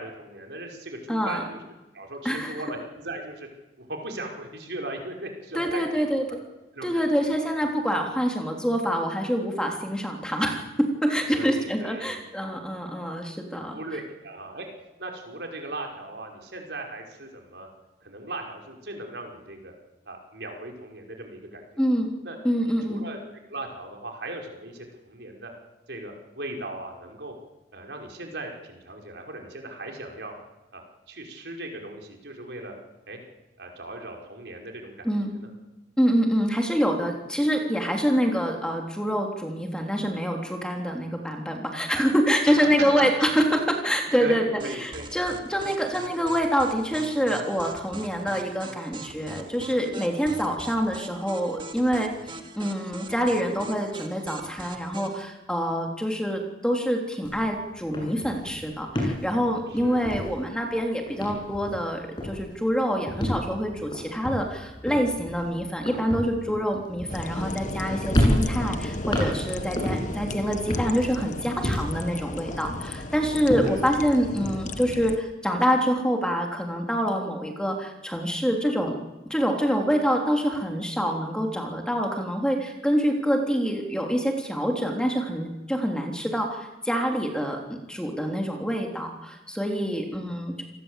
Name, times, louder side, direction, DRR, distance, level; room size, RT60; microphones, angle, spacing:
voice 1, 0.0-1.6 1.9-3.5 3.8-6.0 6.7-7.5 11.3-12.2 13.7-14.7 15.0-17.7 18.0-19.7 20.1-21.9 22.2-22.4 22.9-23.2 23.5-25.5 25.9-27.3 27.7-30.3 30.7-30.8 31.1-32.7 33.1-33.2 33.6-35.1 42.4-43.0 44.2-45.1 59.7-60.1 73.6-73.8, right 2 dB, 65° right, 2 dB, 5.5 m, -38 dB
voice 2, 1.1-1.4 2.2-2.5 5.5-6.2 6.8-13.8 21.8-22.1 22.4-23.0 35.0-35.3 36.0-44.4 44.8-79.0 79.3-90.6, equal, 5° left, 2 dB, 3.4 m, -26 dB
sound 1, 44.6-55.2, right 2 dB, 25° right, 2.3 m, -42 dB
sound 2, 57.2-57.4 57.7-60.7 61.1-61.9 62.2-62.6 63.1-67.8 68.1-70.3 70.7-72.1 72.5-74.5, left 1 dB, 25° left, 7.5 m, -29 dB
sound 3, 67.1-75.2, left 2 dB, 45° left, 1.4 m, -35 dB
29.0 x 19.5 x 8.4 m, 1.1 s
head